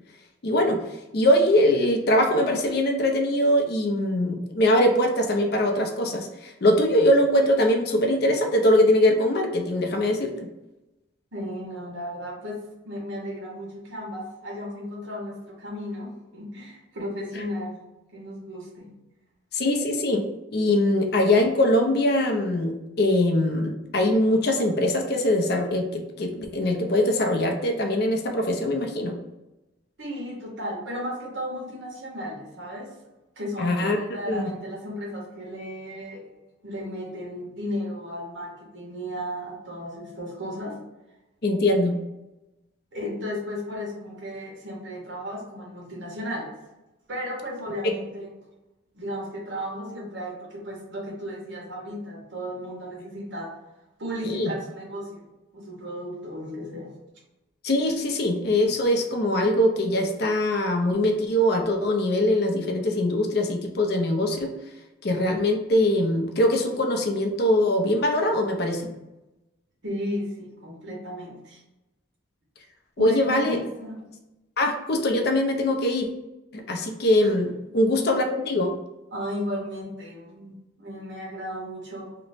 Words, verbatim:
Y bueno, y hoy el trabajo me parece bien entretenido y mm, me abre puertas también para otras cosas. Lo tuyo yo lo encuentro también súper interesante, todo lo que tiene que ver con marketing, déjame decirte. Sí, no, la verdad, pues me, me alegra mucho que ambas hayamos encontrado nuestro camino profesional que nos guste. Sí, sí, sí. Y mm, allá en Colombia mm, em, hay muchas empresas que se desa- eh, que- que- en el que puedes desarrollarte también en esta profesión, me imagino. Sí, total, pero más que todo multinacionales, ¿sabes? Que son Ah, verdaderamente las empresas que le, le meten dinero al marketing y a, a todas estas cosas. entiendo. Entonces, pues por eso como que siempre he trabajado es como en multinacionales. Pero pues Perfecto. obviamente, digamos que trabajo siempre hay, porque pues lo que tú decías ahorita, todo el mundo necesita publicitar Sí. su negocio o su producto o lo que sea. Sí, sí, sí, eso es como algo que ya está muy metido a todo nivel en las diferentes industrias y tipos de negocio, que realmente mm, creo que es un conocimiento bien valorado, me parece. Sí, sí, completamente. Oye, Bueno, vale, Melissa, ah, justo, yo también me tengo que ir, así que mm, un gusto hablar contigo. ah, igualmente, me, me agrada mucho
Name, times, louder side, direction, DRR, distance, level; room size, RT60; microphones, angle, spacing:
voice 1, 0.4-0.8 1.1-10.5 19.5-20.2 20.5-29.2 33.6-34.0 34.3-34.5 41.4-42.0 47.8-47.9 54.2-54.5 57.6-64.5 65.0-68.8 73.0-73.6 74.6-76.1 76.5-78.7, left 1 dB, 55° left, 3 dB, 0.5 m, -22 dB
voice 2, 11.3-17.8 18.1-18.9 30.0-32.9 33.4-36.3 36.6-40.8 42.9-46.5 47.1-48.3 48.9-53.6 54.0-55.3 55.5-56.9 69.8-71.6 73.0-74.0 77.2-77.3 79.1-82.1, equal, 70° right, -2 dB, 1.2 m, -34 dB
2.9 x 2.1 x 4.1 m, 0.99 s
head